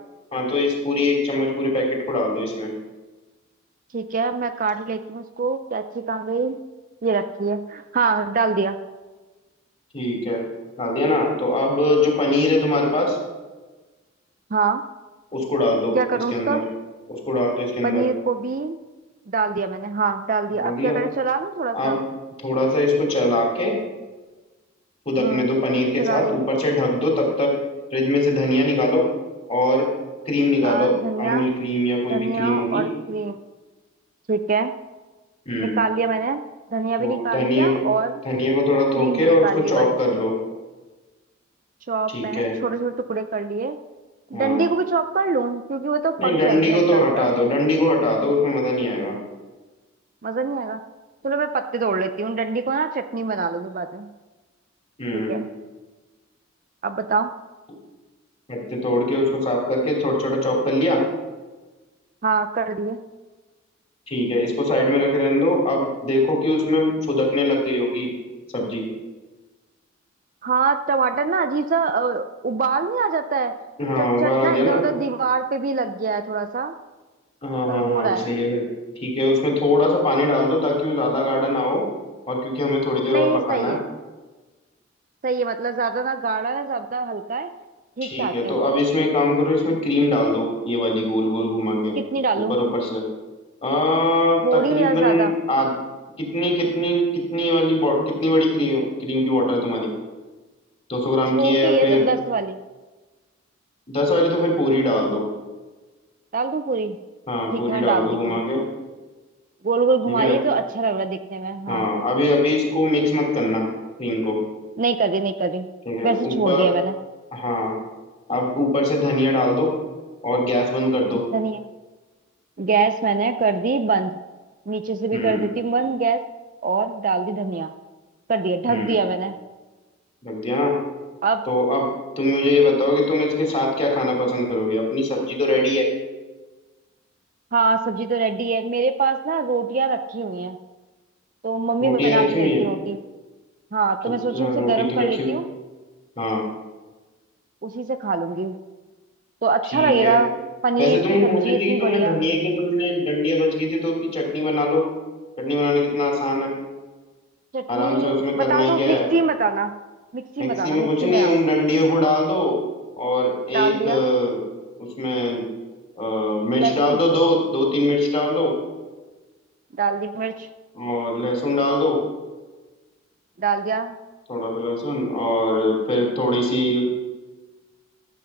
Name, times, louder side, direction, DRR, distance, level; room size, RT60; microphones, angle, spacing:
voice 1, 0.3-2.7 9.9-10.4 10.8-13.2 15.3-16.0 16.3-16.6 17.1-18.0 20.6-21.0 21.7-22.0 22.4-23.7 25.0-27.5 27.9-29.0 29.5-29.9 30.3-32.8 35.4-35.8 37.0-37.8 38.2-40.3 42.1-42.5 44.3-44.6 46.2-49.2 55.0-55.4 58.5-61.0 64.1-68.1 68.5-68.8 73.8-74.8 77.4-78.6 79.0-81.8 82.3-83.8 88.0-92.0 92.5-93.0 93.6-95.7 96.2-99.9 100.9-102.1 103.9-105.2 107.3-108.6 110.1-110.4 111.7-113.6 114.0-114.4 115.8-116.7 117.3-117.8 118.3-119.7 120.2-121.2 125.1-125.4 128.7-129.0 130.2-130.7 131.5-131.9 132.2-135.9 141.8-142.6 144.1-145.3 146.2-146.4 149.7-150.2 150.8-154.8 155.4-156.5 157.7-159.1 160.4-162.6 163.0-164.4 164.8-165.4 166.0-168.5 170.7-172.0 174.3-176.8, left 1 dB, 30° left, -1 dB, 3.1 m, -21 dB
voice 2, 3.9-6.6 7.0-8.8 14.5-14.8 15.9-16.6 17.8-18.8 19.3-22.0 25.2-25.5 26.0-26.4 30.6-31.5 32.1-33.4 34.3-34.7 35.6-36.4 36.7-38.2 39.0-39.9 41.9-43.8 44.3-47.3 50.2-50.8 51.2-54.1 55.1-55.4 56.8-57.3 62.2-63.0 70.4-73.6 74.0-76.7 77.7-78.3 83.1-83.8 85.2-87.5 88.0-88.6 92.0-92.5 94.4-95.3 101.4-102.6 106.3-107.0 107.5-108.4 109.6-111.9 114.8-115.7 116.0-116.9 121.3-121.6 122.6-124.2 124.7-126.2 126.6-127.7 128.3-129.4 131.2-131.4 137.5-140.6 141.4-143.0 143.7-145.4 147.6-148.6 149.4-150.3 150.6-152.2 157.5-159.7 160.1-161.4 163.5-164.0 166.5-167.0 169.8-170.5 173.4-174.0, right 4 dB, 40° right, 10 dB, 0.5 m, -23 dB
13.5 x 8.4 x 5.6 m, 1.2 s
head